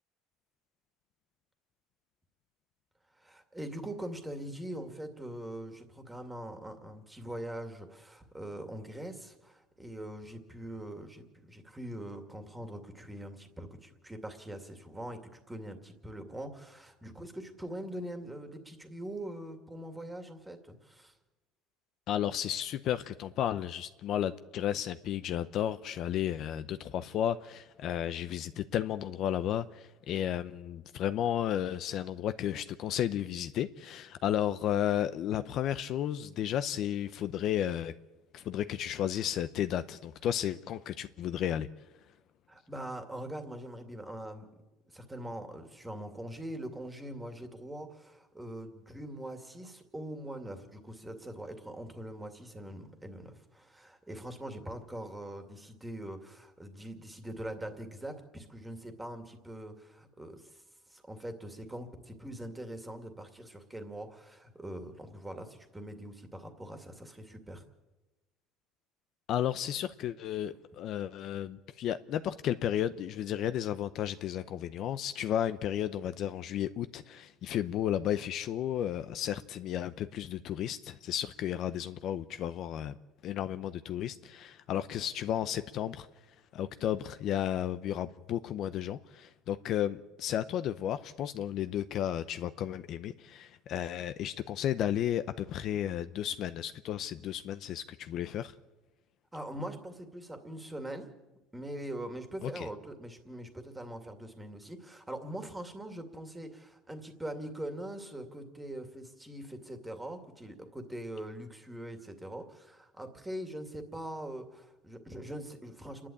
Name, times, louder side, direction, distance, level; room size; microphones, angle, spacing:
voice 1, 3.2-21.1 42.5-44.5 44.9-60.6 60.9-67.6 99.3-101.1 101.5-116.1, right 1 dB, 10° right, 2.3 m, -42 dB
voice 2, 22.1-37.9 38.3-41.7 69.3-83.0 83.2-86.1 86.5-98.5 102.4-102.7, left 10 dB, 50° left, 0.7 m, -33 dB
28.5 x 11.5 x 8.7 m
cardioid pair, 135°, 0 cm